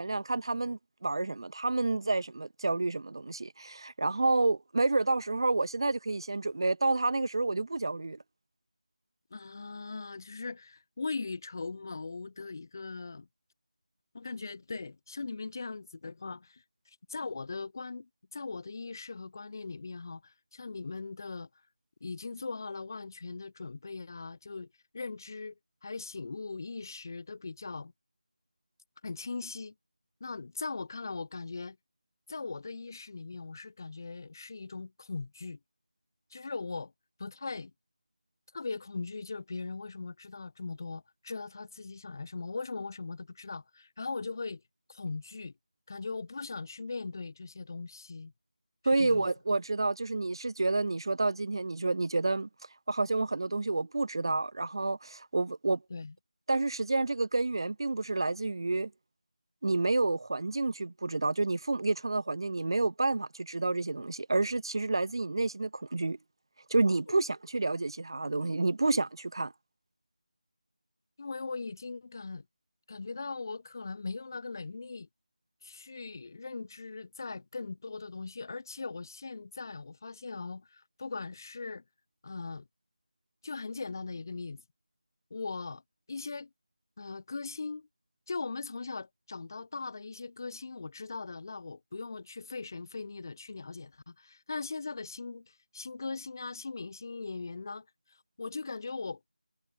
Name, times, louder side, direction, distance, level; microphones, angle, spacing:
voice 1, 0.0-8.2 48.8-52.5 52.9-55.8 56.5-58.9 59.6-66.2 66.7-69.5, right 3 dB, 30° right, 1.0 m, -29 dB
voice 2, 9.3-13.3 14.1-21.5 22.0-24.7 24.9-25.6 25.8-27.9 29.0-29.7 30.2-31.8 32.3-35.6 36.3-36.9 37.2-37.7 38.5-44.6 44.9-45.5 45.9-48.3 49.0-49.3 55.9-56.1 71.2-72.5 72.9-75.1 75.6-81.8 82.2-82.7 83.4-84.6 85.3-85.8 86.1-86.5 87.0-87.9 88.3-99.3, left 4 dB, 25° left, 3.4 m, -39 dB
figure-of-eight pair, 180°, 5 cm